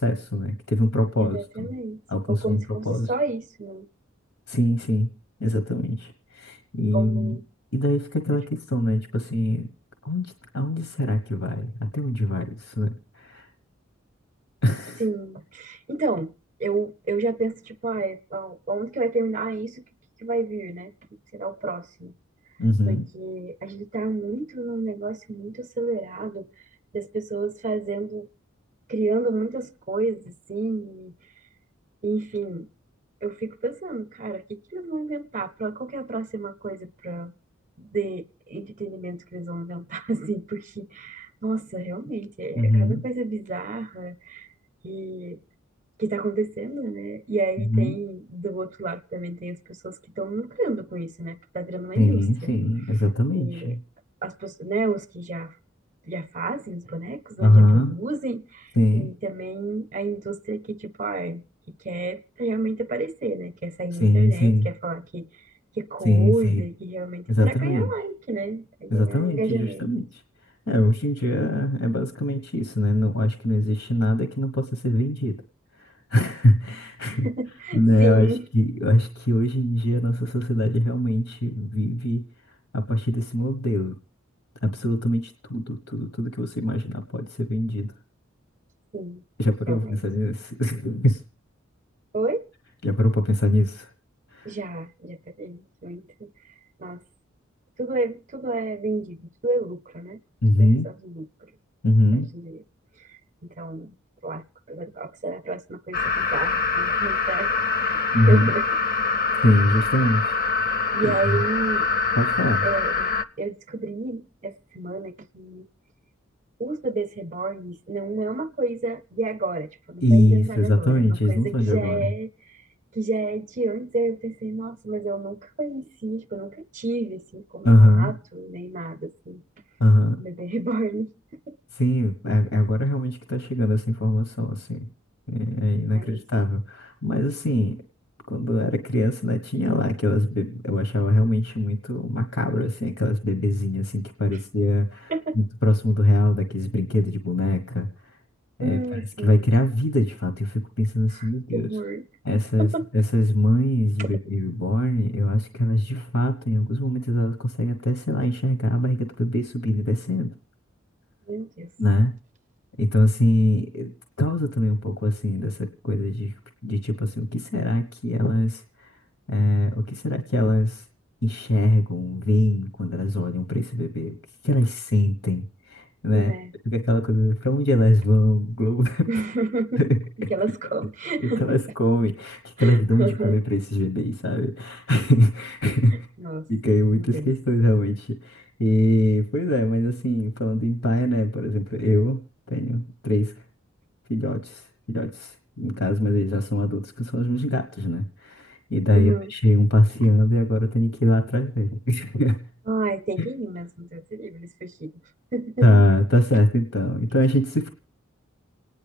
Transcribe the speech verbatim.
sucesso, né? Que teve um propósito, Exatamente. Se for alcançou como um se fosse só propósito. isso, né? Sim, sim, exatamente. E, Como, e daí fica aquela questão, né? Tipo assim, onde, aonde será que vai? Até onde vai isso, né? sim. Então, eu, eu já penso, tipo, ah, é, onde que vai terminar isso? O que, que vai vir, né? O que será o próximo? Uhum, Porque a gente tá muito num negócio muito acelerado, das pessoas fazendo, criando muitas coisas, assim, e, enfim. Eu fico pensando, cara, o que, que eles vão inventar? Pra, qual que é a próxima coisa para de entretenimento que eles vão inventar, assim? Porque, nossa, realmente, é cada uhum, coisa bizarra e que tá acontecendo, né? E aí uhum. tem, do outro lado também tem as pessoas que estão lucrando com isso, né? Porque tá virando uma Sim, indústria. sim, E exatamente. as pessoas, né, os que já, já fazem os bonecos, né, já Aham, produzem, e sim, também a indústria que, tipo, ah, que quer realmente aparecer, né? Quer sair na sim, internet, sim, quer falar que, que sim, cuida, sim, que realmente para ganhar exatamente. like, né? Pra ganhar Exatamente, engajamento. justamente. É, hoje em dia é basicamente isso, né? Não, acho que não existe nada que não possa ser vendido. Né? Eu acho Sim, que, eu acho que hoje em dia a nossa sociedade realmente vive a partir desse modelo. Absolutamente tudo, tudo, tudo que você imaginar pode ser vendido. sim, Já parou pra pensar realmente. nisso? Oi? Já parou pra pensar nisso? Já, já peguei muito. Nossa, tudo é, tudo é vendido, tudo é lucro, né? Tudo é Uhum, visado lucro, uhum. hoje em dia. Então, lá, fico pensando qual que será a próxima coisa a comprar. Uhum. Sim, justamente. E E aí, pode falar. é, eu descobri essa semana que os bebês reborns não é uma coisa de agora, tipo, não foi Isso, inventada agora, é uma exatamente, eles não coisa são que de já agora. é, que já é de antes. Aí eu pensei, nossa, mas eu nunca conheci, tipo, eu nunca tive, assim, Aham, contato, nem nada, assim, com aham. bebê reborn. Sim, é é agora realmente que tá chegando essa informação, assim. É, é Aí sim, inacreditável. Mas, assim, quando eu era criança, né, tinha lá aquelas... be- Eu achava realmente muito macabro, assim, aquelas bebezinhas, assim, que parecia muito próximo do real, daqueles brinquedos de boneca. É, hum, parece que vai sim, criar vida, de fato. E eu fico pensando assim, meu que Deus, horror. essas, essas mães de bebê reborn, eu acho que elas, de fato, em alguns momentos, elas conseguem até, sei lá, enxergar a barriga do bebê subindo e descendo, Meu Deus. né? Então, assim, causa também um pouco, assim, dessa coisa de, de tipo assim, o que será que elas, é, o que será que elas enxergam, veem quando elas olham para esse bebê? O que que elas sentem, né? É. Fica aquela coisa, para onde elas vão? Globo, O que elas comem. o que elas comem? O que que elas dão de comer para esses bebês, sabe? Nossa, Fica aí muitas Deus. questões, realmente. E, pois é, mas assim, falando em pai, né? Por exemplo, eu tenho três filhotes, filhotes em casa, mas eles já são adultos, que são os meus gatos, né? E daí eu Uhum. deixei um passeando e agora eu tenho que ir lá atrás dele. Ai, tem que ir mesmo, Deus me livre, eles fugiram. Tá, tá certo então. Então a gente se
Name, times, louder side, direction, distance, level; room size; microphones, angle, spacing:
voice 1, 0.0-1.7 2.1-2.6 2.8-3.1 4.5-5.1 5.4-7.4 7.7-9.7 10.0-13.4 14.6-15.0 22.6-23.1 42.6-43.0 47.6-47.9 52.0-53.8 57.4-58.0 58.8-59.1 64.0-64.7 66.0-66.6 67.3-67.9 68.9-70.0 70.7-75.3 75.8-77.3 77.7-82.2 82.7-83.9 84.6-87.9 89.4-91.2 92.8-93.9 94.3-94.5 100.4-100.9 101.8-102.3 108.1-108.5 109.4-110.3 111.0-111.4 112.2-112.6 120.0-122.1 127.6-128.1 129.8-130.2 131.7-134.9 135.3-137.8 138.3-147.9 148.6-148.8 149.2-151.7 152.2-160.3 161.8-162.1 162.8-163.9 164.2-166.3 166.6-168.9 169.3-170.8 171.2-174.1 174.4-176.3 176.7-179.1 179.8-180.0 181.4-186.1 186.5-192.2 192.5-193.3 194.1-202.4 203.2-203.3 205.6-207.7, left 1 dB, 85° left, 1.3 m, -22 dB
voice 2, 1.2-2.0 2.3-3.9 6.9-7.4 15.0-16.3 16.6-19.8 20.2-20.9 21.3-22.1 22.9-26.5 26.9-28.3 28.9-31.1 32.0-32.7 33.2-37.3 37.8-44.5 44.8-45.4 46.0-52.2 53.3-53.8 54.2-55.6 56.0-65.3 65.7-69.9 77.1-78.5 88.9-89.2 89.7-90.0 92.1-92.4 94.4-96.3 96.8-97.0 97.8-100.2 100.6-101.5 102.1-102.6 103.0-104.0 104.2-107.5 107.8-108.6 110.9-111.9 112.6-115.7 116.6-122.7 122.9-129.4 130.2-131.1 131.5-131.6 135.9-136.2 145.1-145.4 148.6-149.5 151.2-152.1 152.6-152.9 154.0-154.2 161.3-161.7 176.1-176.5 179.1-179.9 180.3-181.6 182.6-183.4 185.9-186.5 186.9-187.3 198.9-199.3 202.7-204.9 205.3-205.7, right 3 dB, 40° right, 0.6 m, -30 dB
sound 1, 105.9-113.2, left 4 dB, 45° left, 0.6 m, -24 dB
28.5 x 9.7 x 3.4 m
head